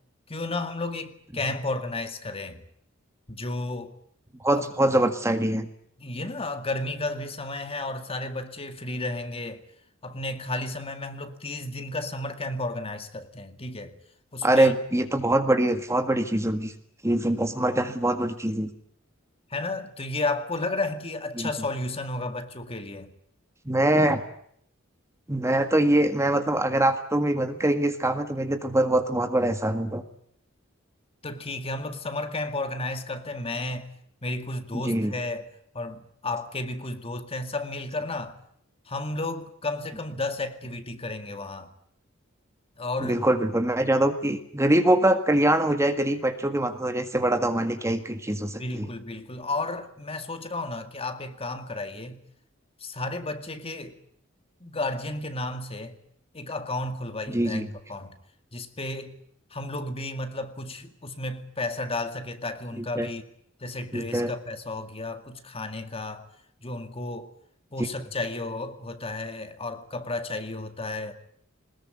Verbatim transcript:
क्यों ना हम लोग एक कैंप ऑर्गेनाइज करें, जो बहुत बहुत जबरदस्त आइडिया है। ये ना गर्मी का भी समय है और सारे बच्चे फ्री रहेंगे। अपने खाली समय में हम लोग तीस दिन का समर कैंप ऑर्गेनाइज करते हैं, ठीक है? उसमें अरे ये तो बहुत बड़ी बहुत बड़ी चीज होगी। ये जिम कस्टमर का बहुत बड़ी चीज है। है ना, तो ये आपको लग रहा है कि अच्छा बिल्कुल। सॉल्यूशन होगा बच्चों के लिए? मैं मैं तो ये मैं मतलब अगर आप तो मेरी मदद करेंगे इस काम में तो मेरे लिए तो बहुत बहुत बहुत बड़ा एहसान होगा। तो ठीक है, हम लोग समर कैंप ऑर्गेनाइज करते हैं। मैं, मेरी कुछ जी। दोस्त है और आपके भी कुछ दोस्त हैं, सब मिलकर ना हम लोग कम से कम दस एक्टिविटी करेंगे वहाँ। और बिल्कुल बिल्कुल, मैं चाहता हूँ कि गरीबों का कल्याण हो जाए, गरीब बच्चों की मदद हो जाए, इससे बड़ा तो हमारे लिए क्या ही कोई चीज हो सकती है। बिल्कुल बिल्कुल। और मैं सोच रहा हूँ ना कि आप एक काम कराइए, सारे बच्चे के गार्जियन के नाम से एक अकाउंट खुलवाइए, जी जी। बैंक अकाउंट, जिसपे हम लोग भी मतलब कुछ उसमें पैसा डाल सके, ताकि ठीक उनका है। भी जैसे ठीक ड्रेस है। का पैसा हो गया, कुछ खाने का जो उनको जी। पोशाक चाहिए हो, होता है और कपड़ा चाहिए होता है,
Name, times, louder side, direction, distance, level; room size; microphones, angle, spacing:
voice 1, 0.3-2.6 3.3-3.9 4.5-4.7 6.0-9.6 10.0-13.9 14.3-14.7 19.5-23.1 31.2-33.9 34.2-35.5 35.7-38.4 38.9-41.7 42.8-43.2 48.5-52.2 52.8-54.0 54.6-56.0 56.3-58.2 58.5-59.2 59.5-63.2 63.6-66.3 66.6-67.3 67.7-71.1, left 2 dB, 30° left, 2.1 m, -33 dB
voice 2, 4.4-5.7 14.4-16.7 17.0-18.7 21.4-21.5 23.6-24.2 25.3-30.0 34.8-35.1 43.0-48.9 57.3-57.7 62.7-63.1 63.9-64.3 67.8-67.9, right 1 dB, 15° right, 1.7 m, -23 dB
22.0 x 20.5 x 9.6 m
head